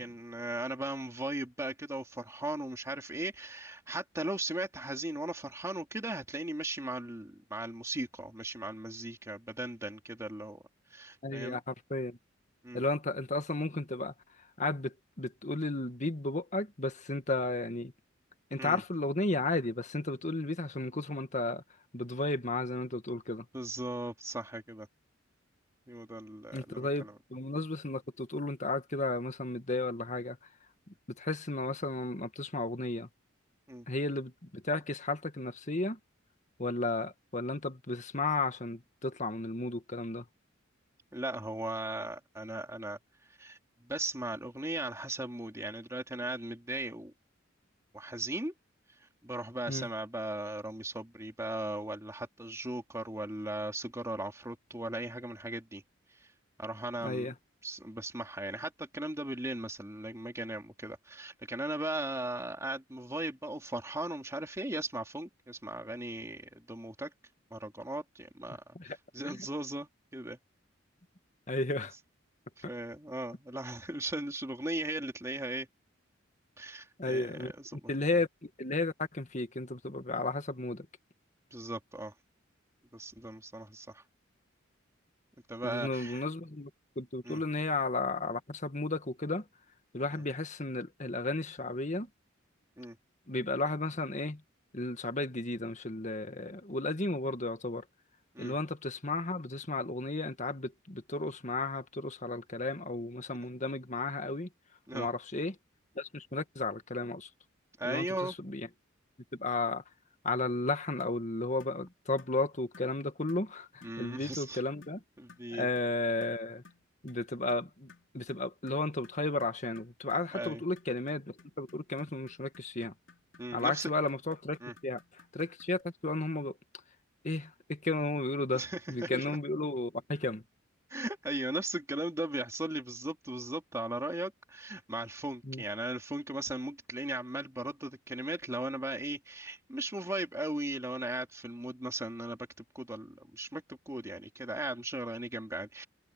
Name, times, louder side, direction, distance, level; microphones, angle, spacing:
voice 1, 0.0-10.6 10.9-11.6 12.6-12.8 18.6-18.8 23.5-24.9 25.9-27.1 33.7-33.9 41.1-43.0 43.4-47.1 47.9-48.5 49.0-55.8 56.1-56.3 56.6-57.3 57.6-67.1 67.5-68.6 69.1-70.4 72.6-75.7 76.6-77.8 81.5-82.1 82.9-84.0 85.5-86.2 87.3-87.4 92.8-93.0 98.3-98.6 104.9-105.1 107.8-108.4 113.8-114.6 115.2-115.7 120.3-120.6 123.4-123.9 124.6-124.7 128.5-129.4 130.9-142.4 142.8-145.9, right 1 dB, 15° right, 3.3 m, -37 dB
voice 2, 11.2-12.2 12.7-14.1 14.6-17.9 18.5-21.6 21.9-23.5 26.5-30.4 31.2-33.1 33.9-36.0 36.6-40.3 49.7-49.9 57.0-57.3 68.8-69.0 69.3-69.4 71.5-71.9 72.6-72.7 77.0-80.9 85.6-86.7 87.0-89.4 89.9-92.1 93.3-94.4 94.7-97.8 98.4-104.5 104.9-105.6 106.0-107.3 107.8-108.7 109.4-109.8 110.2-115.0 115.5-116.6 117.0-122.9 123.5-124.6 124.8-126.5 127.2-130.4 135.4-135.6, left 2 dB, 35° left, 1.7 m, -33 dB
clear plastic globe dropping, 111.0-111.2 111.6-111.8 112.2-112.4 112.7-112.9 113.3-113.5 113.8-114.0 114.3-114.5 114.8-115.0 115.3-115.5 115.8-115.9 116.2-125.8, left 4 dB, 70° left, 2.9 m, -58 dB
head